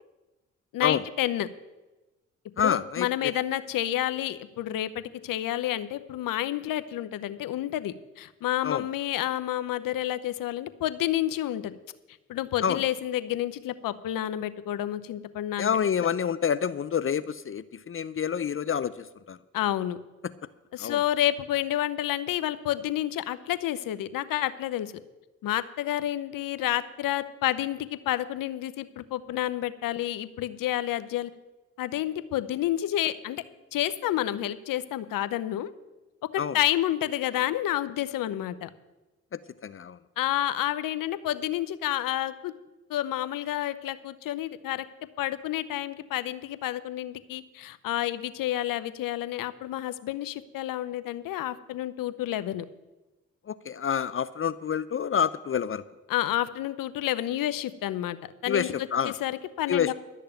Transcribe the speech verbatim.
Night అవును. Ten ఆ! ఇప్పుడు నైట్ మనం టెన్ ఏదన్నా చెయ్యాలి, ఇప్పుడు రేపటికి చెయ్యాలి అంటే, ఇప్పుడు మా ఇంట్లో ఎట్లుంటదంటే ఉంటది. మా అవును. మమ్మీ ఆహ్, మా మదర్ ఎలా చేసేవాళ్ళంటే పొద్దున్నుంచి ఉంటది. ఇప్పుడు పొద్దున్న అవును. లేసిన దగ్గర నుంచి ఇట్లా పప్పులు నానబెట్టుకోవడము, చింతపండు యాహ్! నానబెట్టి ఇట్లా ఇవన్నీ ఉంటాయి. అంటే ముందు రేపు సి టిఫిన్ ఏం చేయాలో ఈరోజే ఆలోచిస్తుంటారు. అవును. సో, అవును. రేపు పిండి వంటలంటే ఇవాళ పొద్దున్నుంచి అట్లా చేసేది. నాకు అట్లా తెలుసు. మా అత్తగారేంటి రాత్ర పదికి, పదకొండుకి తీసి ఇప్పుడు పప్పు నానబెట్టాలి, ఇప్పుడు ఇది జేయాలి, అది జేయాలి. అదేంటి పొద్దున్నుంచి చే అంటే చేస్తాం మనం హెల్ప్ చేస్తాం కాదనను. ఒక అవును. టైమ్ ఉంటది గదా! అని నా ఉద్దేశం అన్నమాట. ఖచ్చితంగా. అవును. ఆహ్, ఆవిడేంటంటే పొద్దున్నుంచి కా ఆహ్, కు కు మామూలుగా ఇట్లా కూర్చొని కరెక్ట్ పడుకునే టైంకి పదికి, పదకొండుకి ఆహ్, ఇవి చేయాలి, అవి చేయాలని అప్పుడు మా హస్బెండ్ షిఫ్ట్ ఎలా ఉండేదంటే afternoon two to eleven okay. ఆహ్, ఆఫ్టర్‌నూన్ పన్నెండు టు రాత్రి పన్నెండు వరకు. ఆ! Afternoon two to eleven US shift అన్నమాట. తను యూఎస్ షిఫ్ట్. ఆ! ఇంటికొచ్చేసరికి యూఎస్ పన్నెండు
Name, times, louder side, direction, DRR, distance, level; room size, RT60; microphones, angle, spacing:
voice 1, 0.7-1.5 2.6-11.8 12.3-15.8 19.5-20.0 20.7-24.9 25.4-31.3 31.8-33.4 33.7-35.7 36.5-38.7 40.2-42.5 42.9-44.8 45.2-52.6 56.1-58.2 58.4-58.7 59.0-59.9, left 13 dB, 70° left, 13 dB, 0.8 m, -29 dB
voice 2, 2.6-3.3 8.6-8.8 12.6-12.8 15.6-19.4 20.8-21.0 36.4-36.6 39.6-40.0 53.5-55.8 58.5-59.1 59.7-59.9, left 8 dB, 40° left, 14 dB, 0.6 m, -28 dB
12.0 x 6.7 x 9.0 m, 1.1 s
hypercardioid pair, 45°, 34 cm